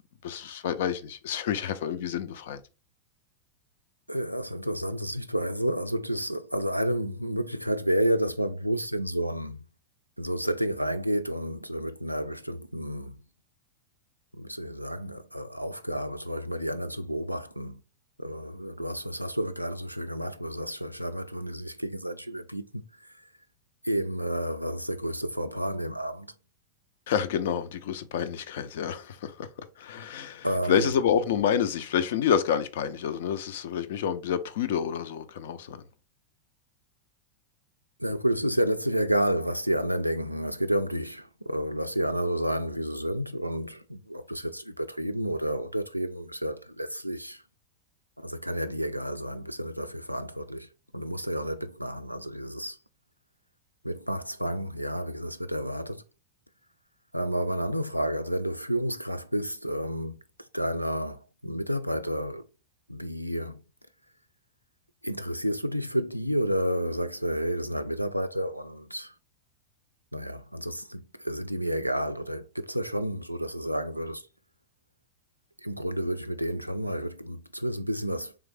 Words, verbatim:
Das wei weiß ich nicht. Ist für mich einfach irgendwie sinnbefreit. Äh, ja, ist 'ne interessante Sichtweise. Also, das also, eine M Möglichkeit wäre ja, dass man bewusst in so 'n in so 'n Setting reingeht und, äh, mit 'ner bestimmten wie soll ich sagen, äh, Aufgabe, zum Beispiel mal die anderen zu beobachten. Äh, du hast das hast du aber grade so schön gemacht, wo du sagst, sche scheinbar tun die sich gegenseitig überbieten. Eben, äh, was ist der größte Fauxpas an dem Abend? Ja, genau, die größte Peinlichkeit, ja. Vielleicht ist Ähm. es aber auch nur meine Sicht. Vielleicht finden die das gar nicht peinlich. Also, ne, das ist vielleicht bin ich auch sehr prüde oder so, kann auch sein. Na gut, es ist ja letztlich egal, was die anderen denken. Es geht ja um dich. Äh, lass die anderen so sein, wie sie sind und ob das jetzt übertrieben oder untertrieben ist ja letztlich also, kann ja dir egal sein. Bist ja nicht dafür verantwortlich. Und du musst da ja auch nicht mitmachen. Also, dieses Mitmachzwang, ja, wie gesagt, das wird erwartet. Ähm, aber 'ne andere Frage, also, wenn du Führungskraft bist, ähm, deiner Mitarbeiter, wie interessierst du dich für die oder sagst du: „Hey, das sind halt Mitarbeiter und na ja, ansonsten sind die mir egal“, oder gibt's da schon so, dass du sagen würdest: „Im Grunde würde ich mit denen schon mal ich würde zumindest 'n bisschen was“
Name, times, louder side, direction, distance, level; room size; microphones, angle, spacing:
voice 1, 0.2-2.6 27.1-29.5 29.8-35.8, left 8 dB, 55° left, 0.4 m, -28 dB
voice 2, 4.1-9.6 10.2-13.2 14.3-17.8 18.2-23.3 23.8-26.3 30.4-30.9 38.0-47.4 48.2-52.8 53.8-56.0 57.1-60.2 60.5-62.4 62.9-63.6 65.0-69.1 70.1-74.2 75.6-78.3, equal, 90° right, 0.3 m, -30 dB
3.5 x 3.2 x 3.3 m
figure-of-eight pair, 90°, 0 cm